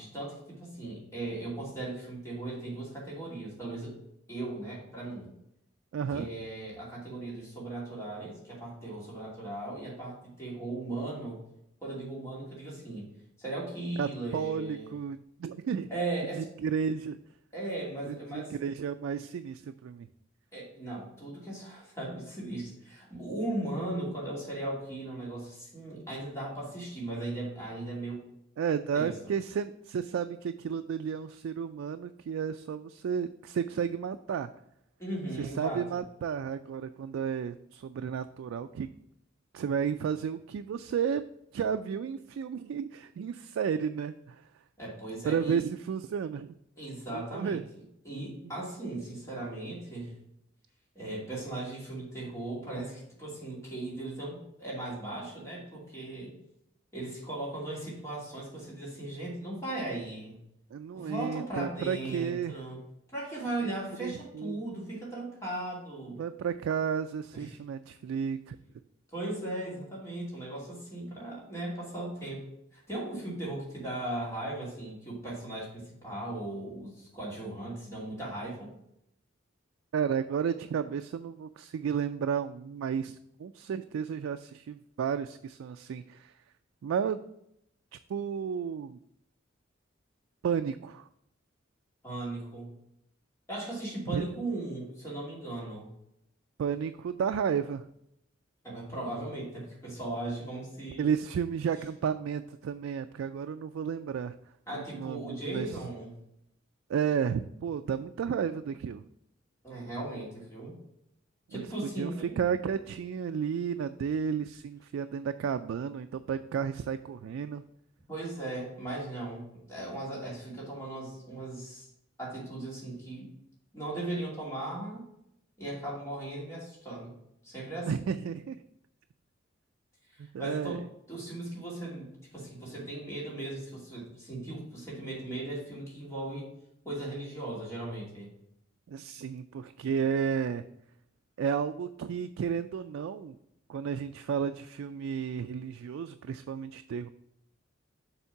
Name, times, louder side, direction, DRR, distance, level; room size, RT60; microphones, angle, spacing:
voice 1, 0.0-4.0 4.3-5.3 6.1-11.4 11.8-13.1 13.4-14.9 15.9-16.4 17.5-18.5 20.5-28.2 28.9-29.1 35.0-35.8 44.8-45.6 46.8-47.6 48.0-50.2 50.9-56.3 56.9-60.4 60.9-62.8 63.1-66.2 67.3-67.5 69.1-72.4 72.7-78.7 92.0-92.7 93.5-95.9 98.6-101.0 104.7-106.2 109.6-110.8 111.5-112.3 118.1-121.9 122.2-123.3 123.7-125.1 125.6-127.2 127.4-127.9 130.1-130.8 131.1-136.5 136.8-138.3, right 2 dB, 15° left, -6 dB, 2.7 m, -37 dB
voice 2, 5.9-6.3 14.0-15.9 16.3-17.2 18.0-20.1 28.6-34.5 35.4-38.9 39.5-41.2 41.5-44.4 45.2-46.5 47.1-47.6 60.7-62.5 64.0-64.6 66.2-68.6 79.9-86.3 86.8-87.2 88.1-89.0 90.4-91.1 94.1-94.3 96.6-97.9 101.0-104.3 104.8-105.7 106.9-109.0 111.5-111.7 112.0-117.6 127.9-128.6 130.2-130.8 138.9-140.6 141.4-143.4 143.7-147.1, right 7 dB, 90° right, 9 dB, 0.3 m, -32 dB
7.0 x 3.7 x 5.8 m, 0.78 s
head